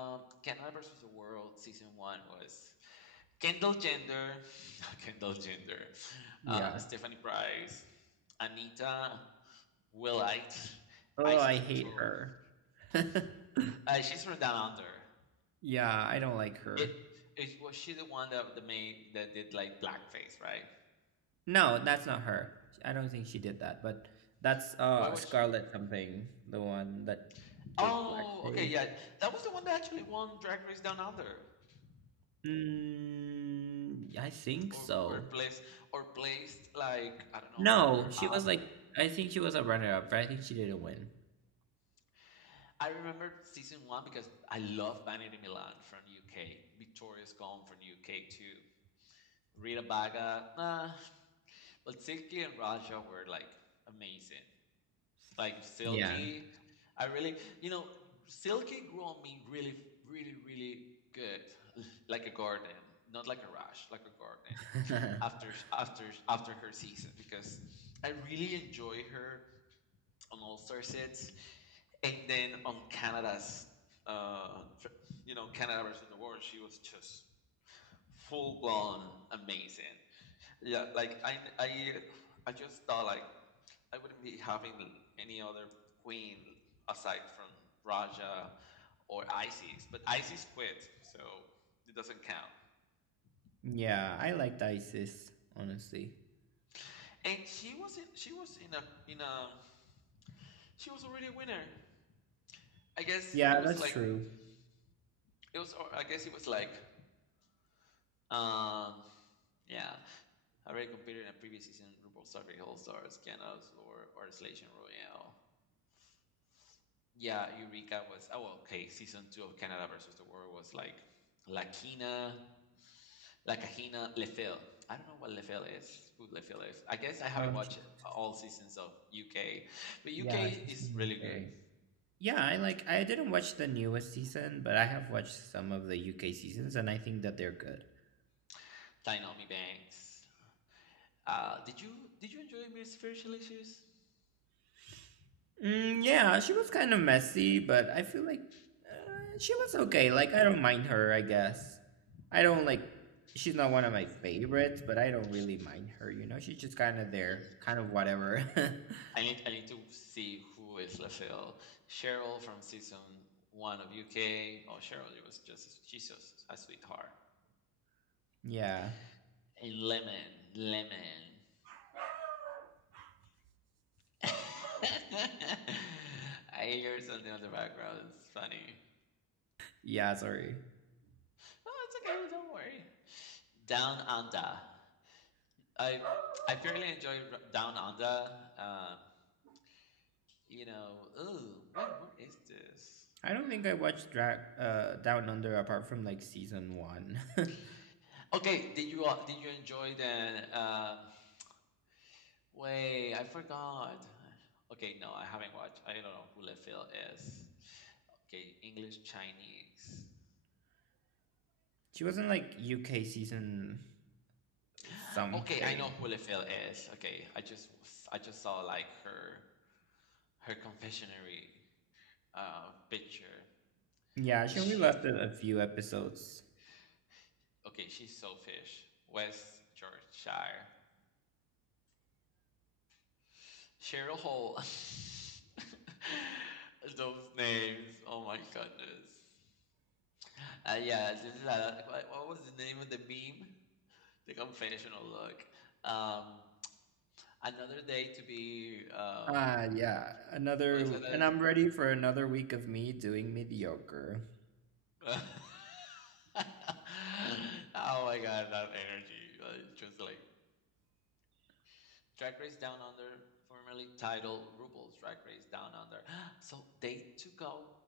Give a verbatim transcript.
Um, Canada versus the World season one was Kendall Jenner, Kendall Jenner, uh, Yeah. Stephanie Price, Anita Willite, Oh, I Isis hate Mitchell. her. Uh, she's from Down Under. Yeah, I don't like It, her. it was she the one that the made that did like blackface, right? No, that's not her. I don't think she did that, but that's Why uh was she? Scarlett something, the one that did Oh, okay, blackface. yeah, that was the one that actually won Drag Race Down Under, Mm, I think or or so. placed or placed like I don't know No, her. she was like, Um, I think she was a runner-up, but I think she didn't win. I remember season one because I love Vanity Milan from U K, Victoria Scone from U K too, Rita Baga, nah, but Silky and Raja were like amazing. Like Yeah. Silky, I really, you know, Silky grew on me really, really, really good, like a garden, not like a rush, like a garden. After after after her season, because I really enjoy her on All Star sets, and then on Canada's, uh, you know, Canada versus the World, she was just full blown amazing. Yeah, like I I I just thought like I wouldn't be having any other queen aside from Raja or Isis, but Isis quit, so it doesn't count. Yeah, I liked ISIS, honestly. And she was in she was in a in a she was already a winner. I guess it Yeah, was that's like true. it was or I guess it was like um yeah. I already competed in a previous season RuPaul's Drag Race All Stars, Canada's or or Slation Royale. Yeah, Eureka was oh well, okay. Season two of Canada versus the World was like Lakina, Lakahina Lefel. I don't know what Lefel is. Who Lefel is? I guess I haven't Um, watched all seasons of U K, but U K yeah, she's is from really good. U K. Yeah, I like I didn't watch the newest season, but I have watched some of the U K seasons and I think that they're good. Dynami Banks. Uh, did you did you enjoy Miss Spiritualicious? Mm, yeah, she was kind of messy, but I feel like uh, she was okay. Like I don't mind her, I guess. I don't like she's not one of my favorites, but I don't really mind her, you know. She's just kind of there, kind of whatever. I need I need to see who is Lefel. Cheryl from season one of U K. Oh, Cheryl, it was just she's just a sweetheart. Yeah. And Lemon, Lemon. I hear something on the background. It's funny. Yeah, sorry. Oh, it's okay. Don't worry. Down Under. I I fairly enjoy R- Down Under. Uh, you know, ooh, what what is this? I don't think I watched Drag uh Down Under apart from like season one. Okay, did you uh, did you enjoy the? Uh, wait, I forgot. Okay, no, I haven't watched. I don't know who Lefil is. Okay, English Chinese. She wasn't like U K season Okay, I know something. who Lefil is. Okay, I just I just saw like her her confessionary uh picture. Yeah, she only She lasted a few episodes. okay, she's so fish. West Yorkshire. Cheryl Hole. Those names. Oh my goodness. Uh, yeah, this is a, what, what was the name of the meme? The confessional look. Um, another day to be. Um, Ah, yeah. what is Another, and I'm ready for another week of me doing mediocre. that? Oh my god, that energy! Like, just like Drag Race Down Under, formerly titled RuPaul's Drag Race Down Under. So they took out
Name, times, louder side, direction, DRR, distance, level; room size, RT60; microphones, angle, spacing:
voice 1, 0.0-7.9 8.4-9.6 9.9-11.6 11.8-12.1 13.9-15.1 16.8-16.9 17.4-20.7 24.9-25.3 27.3-31.4 31.7-31.8 34.7-37.7 38.0-38.4 42.2-48.6 49.0-49.3 49.6-51.2 51.5-53.5 53.9-54.4 55.4-56.4 56.8-57.9 58.3-60.8 61.1-62.8 63.1-64.5 64.8-69.4 70.3-73.7 74.1-77.2 77.7-83.2 83.7-84.9 85.2-85.7 86.0-86.5 86.9-90.8 91.0-91.4 91.9-92.5 96.7-99.8 100.4-101.7 102.5-102.6 103.0-103.9 105.5-106.9 108.3-109.2 109.7-110.2 110.7-115.3 116.6-116.7 117.2-120.9 121.5-122.4 122.8-124.6 124.9-131.4 138.5-143.8 148.5-148.6 149.1-149.4 152.1-152.2 153.3-153.6 155.3-155.4 157.3-157.5 159.1-163.2 163.5-167.1 168.8-169.1 169.6-171.4 174.2-178.8 181.4-183.4 183.7-184.8 185.1-185.3 185.8-186.0 186.5-189.0 189.7-189.9 190.5-193.0 197.5-197.6 198.0-201.4 202.0-204.4 204.8-207.9 208.3-210.1 214.8-219.4 220.4-221.5 222.0-223.4 224.2-224.9 226.6-227.3 227.7-230.7 233.3-239.2 240.2-243.5 243.9-246.4 247.2-249.4 250.7-251.3 255.0-260.2 261.7-263.2 263.5-267.7, left 8 dB, 75° left, 9 dB, 0.8 m, -42 dB
voice 2, 6.4-6.8 11.2-12.3 12.9-13.3 13.6-13.8 15.6-16.9 21.5-22.5 22.8-24.0 24.4-27.2 27.8-27.9 28.4-28.7 32.4-35.3 37.6-38.6 38.9-41.1 55.8-56.3 64.5-65.2 65.5-65.6 93.6-95.2 95.6-96.1 103.3-104.3 127.4-127.6 130.2-130.5 130.8-131.5 132.2-137.8 144.8-145.1 145.6-148.4 148.8-151.7 152.3-152.8 153.4-159.2 168.4-169.0 171.7-173.1 174.2-174.8 179.6-180.6 182.0-182.3 186.0-186.8 191.7-192.1 193.2-197.8 211.9-213.8 215.1-215.8 224.2-226.4 249.3-254.2, right 11 dB, 85° right, 12 dB, 0.6 m, -34 dB
13.5 x 6.3 x 5.2 m, 1.1 s
cardioid pair, 90°, 37 cm